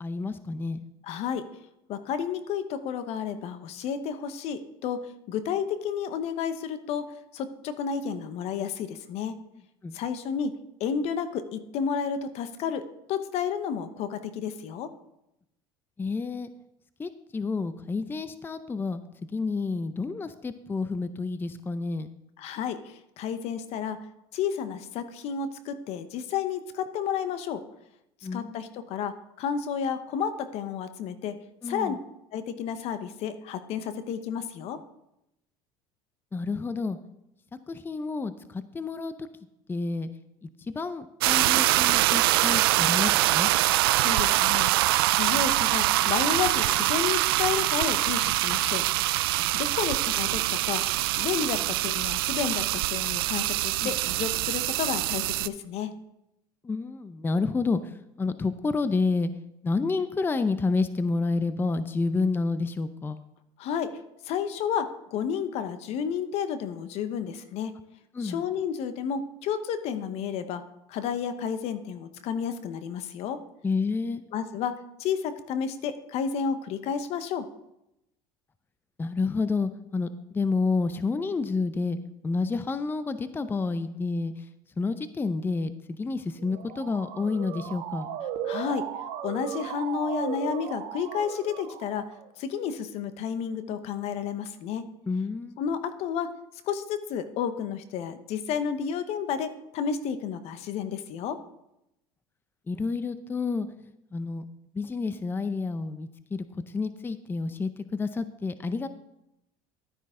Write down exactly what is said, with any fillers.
ありますかね？はい。わかりにくいところがあれば教えてほしいと具体的にお願いすると率直な意見がもらいやすいですね。うん。最初に遠慮なく言ってもらえると助かると伝えるのも効果的ですよ。えー、スケッチを改善した後は次にどんなステップを踏むといいですかね？はい。改善したら小さな試作品を作って実際に使ってもらいましょう。使ったうん。人から感想や困った点を集めて、さらにうん。具体的なサービスへ発展させていきますよ。なるほど。試作品を使ってもらうときって、一番大事な点ってありますか？そうですね。利用者が迷わず自然に使えるかを重視しましょう。どこで手が取ったか、便利だった点や不便だった点を観察して記録することが大切ですね。うん、なるほど。あの、ところで、何人くらいに試してもらえれば十分なのでしょうか？はい。最初はごにんからじゅうにん程度でも十分ですね。そうなんだ。少人数でも共通点が見えれば課題や改善点をつかみやすくなりますよ。ええ、まずは小さく試して改善を繰り返しましょう。なるほど。あの、でも、少人数で同じ反応が出た場合で、その時点で次に進むことが多いのでしょうか？はい。同じ反応や悩みが繰り返し出てきたら次に進むタイミングと考えられますね。うーん。その後は少しずつ多くの人や実際の利用現場で試していくのが自然ですよ。いろいろと、あの、ビジネスのアイデアを見つけるコツについて教えてくださってありが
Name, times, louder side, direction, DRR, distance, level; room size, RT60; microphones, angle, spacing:
voice 1, 0.0-0.8 9.8-10.0 16.0-16.5 17.0-19.0 19.3-22.1 28.2-28.6 31.6-32.0 36.3-37.0 37.7-39.3 39.7-40.1 40.4-40.5 40.7-43.5 49.4-49.5 53.8-54.2 56.6-59.3 59.6-63.2 68.1-68.4 73.6-74.2 79.0-82.0 82.2-84.5 84.8-88.1 95.1-95.6 102.7-103.7 104.1-104.4 104.7-108.9, left 4 dB, 15° left, 12 dB, 0.6 m, -29 dB
voice 2, 1.0-1.5 1.9-9.4 9.9-14.9 22.4-24.0 24.3-27.6 28.3-31.4 31.6-32.0 32.3-34.8 44.0-48.9 49.5-50.9 51.2-55.9 63.6-64.0 64.2-67.7 68.2-73.4 74.3-77.5 88.4-88.9 89.2-92.1 92.4-94.9 95.6-96.3 96.7-101.4, left 7 dB, 60° left, 11 dB, 1.0 m, -31 dB
sound 1, 41.2-55.5, right 17 dB, 85° right, 0.4 m, -24 dB
Motor vehicle (road) / Siren, 86.4-92.3, right 9 dB, 70° right, 1.3 m, -36 dB
12.0 x 10.0 x 3.8 m, 0.85 s
supercardioid pair, 95°, 12 cm